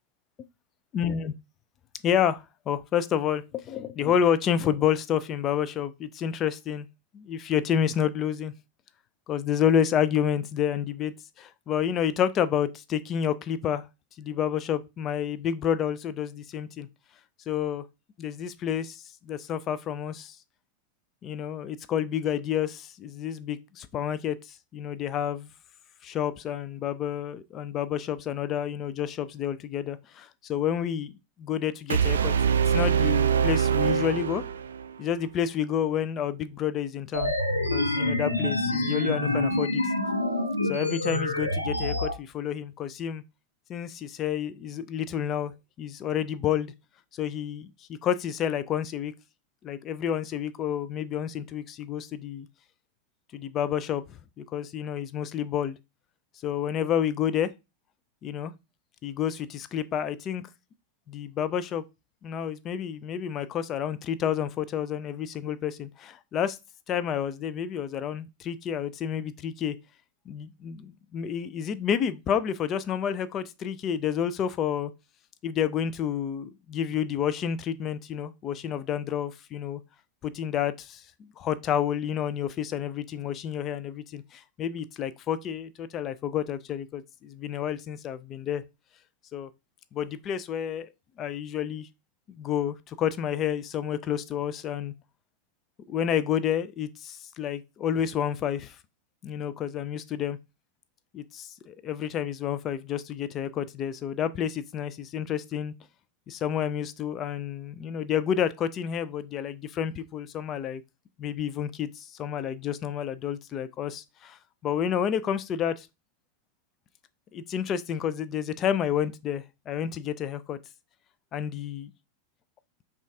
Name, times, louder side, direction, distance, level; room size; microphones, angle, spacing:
voice 1, 0.9-1.3 2.0-6.9 7.1-8.5 9.3-13.8 14.2-16.9 17.5-17.8 18.2-20.4 21.2-25.5 26.0-32.3 32.7-34.4 35.0-37.3 37.7-39.9 40.6-43.2 43.7-46.7 47.1-49.1 49.6-52.5 53.3-55.8 56.4-57.5 58.2-58.5 59.0-60.5 61.1-61.8 62.2-66.6 66.9-69.8 70.3-74.9 75.4-79.8 80.2-88.6 89.3-89.5 89.9-90.9 91.2-91.9 92.3-94.9 95.9-98.8 99.2-100.4 101.1-105.7 106.3-110.8 111.2-115.9 117.3-120.6 121.3-121.9, left 9 dB, 30° left, 0.4 m, -29 dB
sound 1, 31.9-35.0, right 7 dB, 65° right, 0.3 m, -24 dB
sound 2, 37.1-42.1, left 1 dB, 80° left, 0.8 m, -27 dB
5.2 x 2.4 x 3.5 m
figure-of-eight pair, 90°, 0 cm